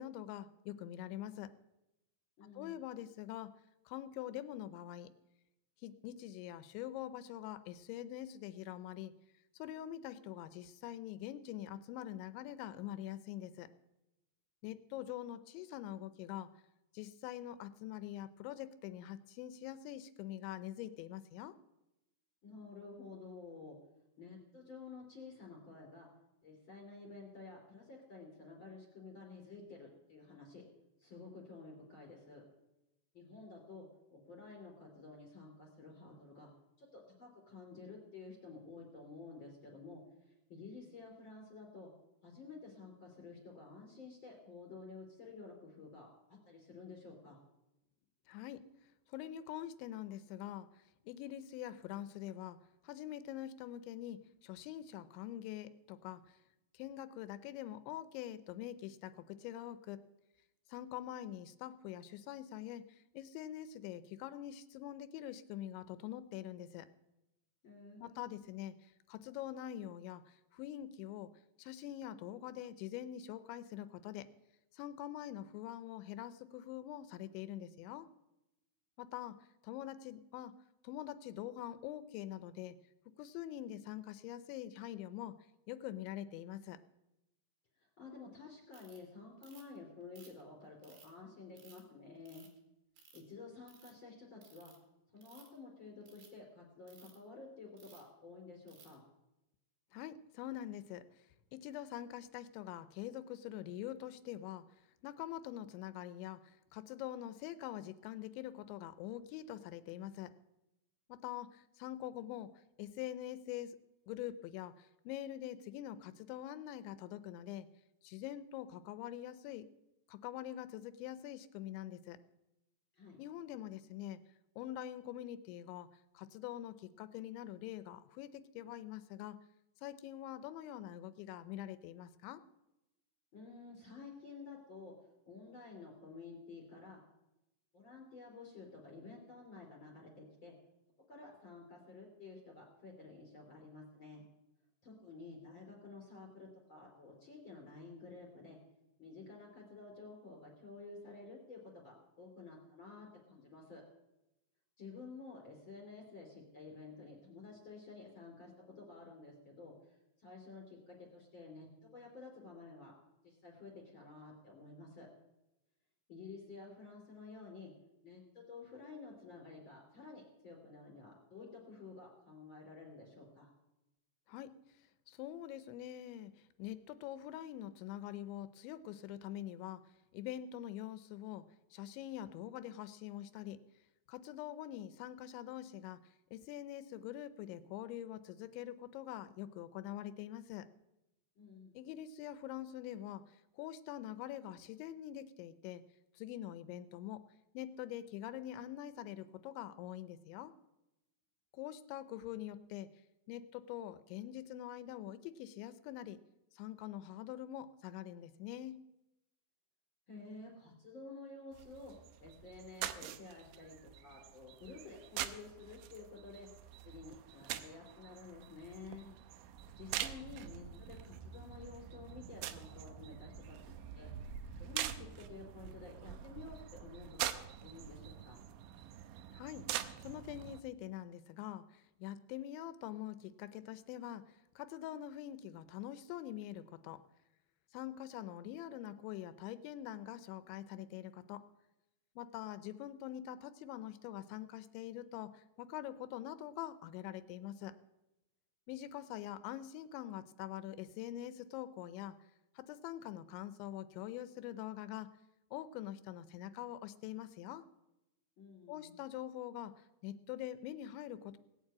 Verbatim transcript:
などがよく見られます。うん。例えばですが、環境デモの場合、日日時や集合場所が エスエヌエス で広まり、それを見た人が実際に現地に集まる流れが生まれやすいんです。ネット上の小さな動きが実際の集まりやプロジェクトに発信しやすい仕組みが根付いていますよ。なるほど。ネット上の小さな声が実際のイベントやプロジェクトにつながる仕組みが根付いてるっていう話、すごく興味深いです。日本だとオフラインの活動に参加するハードルがちょっと高く感じるっていう人も多いと思うんですけども、イギリスやフランスだと初めて参加する人が安心して行動に移せるような工夫があったりするんでしょうか？はい。それに関してなんですが、イギリスやフランスでは、初めての人向けに初心者歓迎とか、見学だけでも OK と明記した告知が多く、参加前にスタッフや主催者へ エスエヌエス で気軽に質問できる仕組みが整っているんです。えー、またですね、活動内容や雰囲気を写真や動画で事前に紹介することで、参加前の不安を減らす工夫もされているんですよ。また、友達は友達同伴 OK などで複数人で参加しやすい配慮もよく見られています。あ、でも確かに参加前に雰囲気が分かると安心できますね。一度参加した人たちはその後も継続して活動に関わるっていうことが多いんでしょうか？はい、そうなんです。一度参加した人が継続する理由としては、仲間とのつながりや活動の成果を実感できることが大きいとされています。また、参考後も エスエヌエス グループやメールで次の活動案内が届くので、自然と関わりやすい、関わりが続きやすい仕組みなんです。はい。日本でもですね、オンラインコミュニティが活動のきっかけになる例が増えてきてはいますが、最近はどのような動きが見られていますか？うーん、最近だとオンラインのコミュニティからボランティア募集とかイベント案内が流れてきて、そこから参加するっていう人が増えてる印象がありますね。特に大学のサークルとか、あと地域の ライン グループで身近な活動情報が共有されるっていうことが多くなったなーって感じます。自分も エスエヌエス で知ったイベントに友達と一緒に参加したことがあるんですけど、最初のきっかけとしてネットが役立つ場面は実際増えてきたなーって思います。イギリスやフランスのようにネットとオフラインのつながりがさらに強くなるにはどういった工夫が考えられるんでしょうか？はい、そうですね。ネットとオフラインのつながりを強くするためには、イベントの様子を写真や動画で発信をしたり、活動後に参加者同士が エスエヌエス グループで交流を続けることがよく行われています。うん。イギリスやフランスでは、こうした流れが自然にできていて、次のイベントもネットで気軽に案内されることが多いんですよ。こうした工夫によって、ネットと現実の間を行き来しやすくなり、参加のハードルも下がるんですね。へえ、活動の様子を エスエヌエス でシェアしたりとか、あとグループで交流するっていうことで次につながりやすくなるんですね。実際にネットで活動の様子を見て参加を始めた人たちって、どんなきっかけやポイントでやってみようって思うことが多いんでしょうか？はい。その点についてなんですが、やってみようと思うきっかけとしては、活動の雰囲気が楽しそうに見えること、参加者のリアルな声や体験談が紹介されていること、また自分と似た立場の人が参加しているとわかることなどが挙げられています。短さや安心感が伝わる エスエヌエス 投稿や初参加の感想を共有する動画が多くの人の背中を押していますよ。うん。こうした情報がネットで目に入ること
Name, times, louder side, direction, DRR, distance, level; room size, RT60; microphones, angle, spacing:
voice 1, 0.0-1.5 2.4-3.5 3.9-5.1 5.8-9.1 9.6-13.7 14.6-16.5 16.9-21.5 48.3-48.7 49.1-52.6 52.8-56.4 56.7-60.0 60.7-66.9 68.0-71.3 71.6-74.3 74.7-78.1 79.0-79.4 79.6-80.6 80.8-82.8 83.2-85.4 85.7-86.8 99.9-101.1 101.5-104.7 105.0-110.3 111.1-112.5 112.8-113.8 114.1-117.7 118.0-119.7 120.1-122.2 123.2-124.2 124.6-125.9 126.1-129.4 129.8-132.4 174.3-174.5 175.1-176.3 176.6-179.8 180.1-181.4 181.7-183.6 184.1-186.0 186.3-190.7 191.7-193.2 193.6-195.8 196.2-197.2 197.5-200.5 201.5-202.9 203.3-206.2 206.5-208.8 229.3-229.7 230.0-237.0 237.7-241.5 242.2-247.8 248.7-252.2 252.6-255.1 255.5-257.6 258.7-259.7 260.0-261.4, left 12 dB, 85° left, 12 dB, 3.0 m, -45 dB
voice 2, 2.4-2.8 22.4-23.8 24.2-26.1 26.4-30.6 31.0-32.4 33.1-36.5 36.8-41.9 42.2-47.4 67.6-68.4 88.0-92.5 93.1-94.7 95.1-99.0 122.9-123.2 133.3-134.9 135.3-137.0 137.7-140.5 141.1-144.2 144.8-148.6 149.0-153.8 154.8-158.5 158.8-161.7 161.9-163.0 163.2-165.1 166.1-167.7 168.0-173.5 191.3-191.8 210.1-211.9 212.2-213.8 214.0-216.5 216.8-219.1 219.8-224.1 224.6-228.4 258.4-259.0, left 4 dB, 30° left, 0 dB, 3.2 m, -52 dB
Ratchet pawl, 88.7-89.0 89.4-89.8 90.2-91.1 91.5-91.8 92.3-92.6 93.0-93.3 93.6-93.9 94.4-94.8 95.2-95.6 96.0-96.3 96.9-97.2 97.8-98.1 98.7-98.9, right 6 dB, 60° right, 3.7 m, -60 dB
sound 1, 211.5-230.6, right 11 dB, 85° right, 3.2 m, -45 dB
18.0 x 7.3 x 8.6 m, 0.93 s
omnidirectional pair, 5.3 m